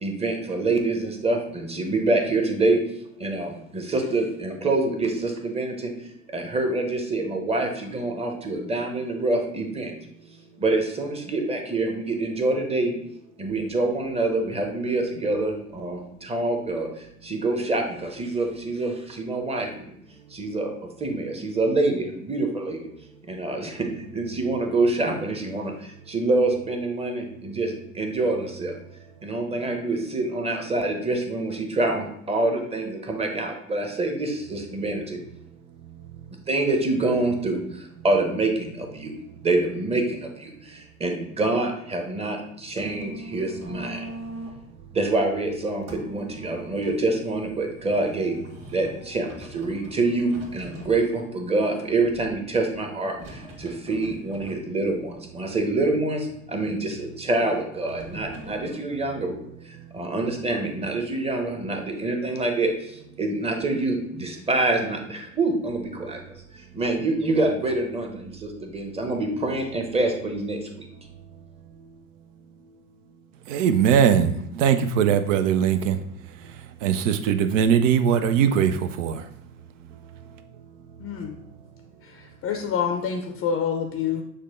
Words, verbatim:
event for ladies and stuff, and she'll be back here today. And uh, the sister, and I'm closing with this, Sister Divinity. I heard what I just said. My wife, she's going off to a Diamond in the Rough event. But as soon as she get back here, we get to enjoy the day, and we enjoy one another. We have a meal together, uh, talk. Uh, she goes shopping because she's a she's a she's my wife. She's a, a female. She's a lady, a beautiful lady. And uh, then she want to go shopping, and she want to, she loves spending money and just enjoy herself. And the only thing I do is sit on the outside the dressing room when she try all the things and come back out. But I say this is Sister Divinity. The thing that you've gone through are the making of you. They're the making of you. And God have not changed his mind. That's why I read Psalm fifty-one to you. I don't know your testimony, but God gave me that chapter to read to you. And I'm grateful for God for every time he touched my heart to feed one of his little ones. When I say little ones, I mean just a child of God. Not, not that you're younger. Uh, understand me. Not that you're younger. Not that anything like that. It's not that you despise. Not. Whew, I'm going to be quiet. Man, you, you got a great anointing on you, Sister Divinity. I'm going to be praying and fasting for you next week. Amen. Thank you for that, Brother Lincoln. And Sister Divinity, what are you grateful for? Hmm. First of all, I'm thankful for all of you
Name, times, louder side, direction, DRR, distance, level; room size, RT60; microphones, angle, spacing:
voice 1, 0.0-2.8 3.2-5.9 6.3-9.9 10.6-12.9 13.4-20.0 20.3-20.7 21.0-22.8 23.3-28.8 29.2-35.2 36.5-39.2 39.4-44.1 44.9-48.4 48.7-59.3 59.6-70.9, right 2 dB, 15° right, 3 dB, 0.8 m, -26 dB
sound 1, 42.6-58.7, right 1 dB, 40° right, 1.5 m, -44 dB
voice 2, 73.5-76.0 76.4-79.3, right 8 dB, 70° right, 10 dB, 0.5 m, -21 dB
voice 3, 81.0-81.4 82.0-84.2, left 7 dB, 35° left, 4 dB, 0.5 m, -27 dB
6.4 x 2.2 x 3.6 m, 0.74 s
figure-of-eight pair, 65°, 40 cm